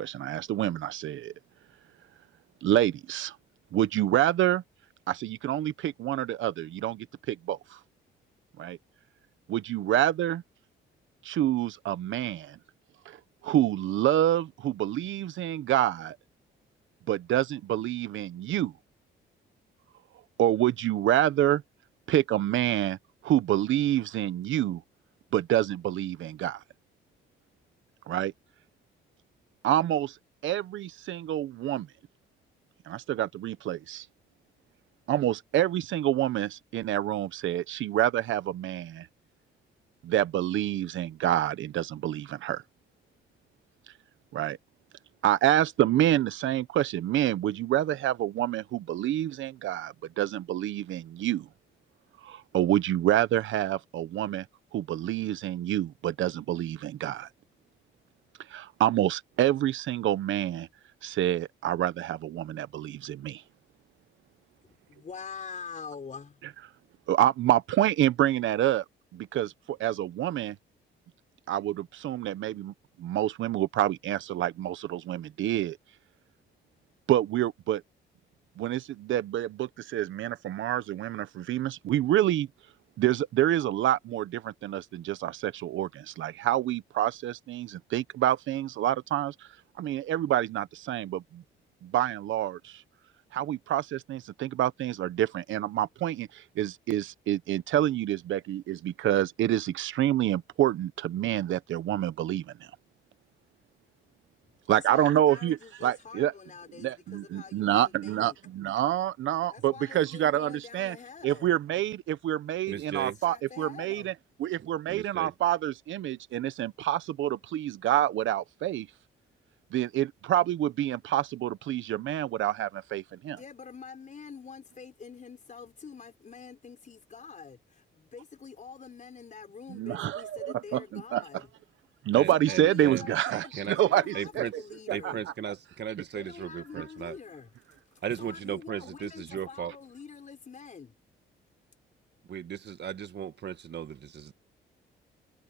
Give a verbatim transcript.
question. I asked the women, I said, ladies, would you rather, I said, you can only pick one or the other. You don't get to pick both, right? Would you rather choose a man who love, who believes in God, but doesn't believe in you? Or would you rather pick a man who believes in you, but doesn't believe in God? Right? Almost every single woman, and I still got the replays, almost every single woman in that room said she'd rather have a man that believes in God and doesn't believe in her. Right? I asked the men the same question. Men, would you rather have a woman who believes in God but doesn't believe in you? Or would you rather have a woman who believes in you but doesn't believe in God? Almost every single man said, I'd rather have a woman that believes in me. Wow. I, my point in bringing that up, because for, as a woman, I would assume that maybe most women would probably answer like most of those women did. But we're, but when it's that book that says men are from Mars and women are from Venus, we really, there's, there is a lot more different than us than just our sexual organs. Like how we process things and think about things a lot of times. I mean, everybody's not the same, but by and large, how we process things and think about things are different. And my point is, is, is in telling you this, Becky, is because it is extremely important to men that their women believe in them. Like, I don't know if you like that. No, no, no, no. But because you got to understand, if we're made, if we're made in our, if we're made in, if we're made in our Father's image, and it's impossible to please God without faith, then it probably would be impossible to please your man without having faith in him. Yeah, but my man wants faith in himself too. My man thinks he's God. Basically, all the men in that room basically said that they're God. Nobody and, said and, they and, was God. Can I, Nobody hey, Prince, hey, Prince, can I can I just say this real quick, Prince? I, I just want you to know, Prince, that this is your fault. Leaderless men. Wait, this is. I just want Prince to know that this is.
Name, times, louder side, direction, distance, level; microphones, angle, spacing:
voice 1, 0.0-1.3 2.6-3.4 3.7-4.6 5.1-7.8 8.6-8.8 9.5-10.4 11.2-12.6 13.0-13.2 13.4-16.2 17.1-18.7 20.4-21.6 22.1-23.0 23.2-24.8 25.3-26.6 28.1-28.3 29.6-30.2 30.4-31.9 32.9-34.1 35.1-39.1 40.0-42.6 44.3-44.6 45.2-51.5 52.2-54.5 54.7-57.3 58.5-60.7 61.0-63.4 67.1-68.8 69.1-70.6 71.5-75.8 77.1-77.8 78.6-82.5 83.0-89.3 89.8-91.4 91.8-92.8 93.3-102.7 104.7-106.3 106.8-111.0 111.2-114.1 114.4-118.9 119.7-123.4 129.7-131.4 132.0-134.6 134.9-135.1, right 12 dB, 75° right, 1.1 m, -27 dB
voice 2, 64.6-66.4 104.7-108.4 109.5-111.5 112.7-114.1 123.3-131.5 132.3-135.2 136.1-140.9, left 5 dB, 40° left, 4.8 m, -45 dB
voice 3, 112.7-113.2 114.9-115.3 132.1-133.1 133.6-133.8 134.1-134.5 134.9-137.1 138.0-139.7 142.3-144.3, right 9 dB, 60° right, 1.7 m, -36 dB
cardioid pair, 90°, 20 cm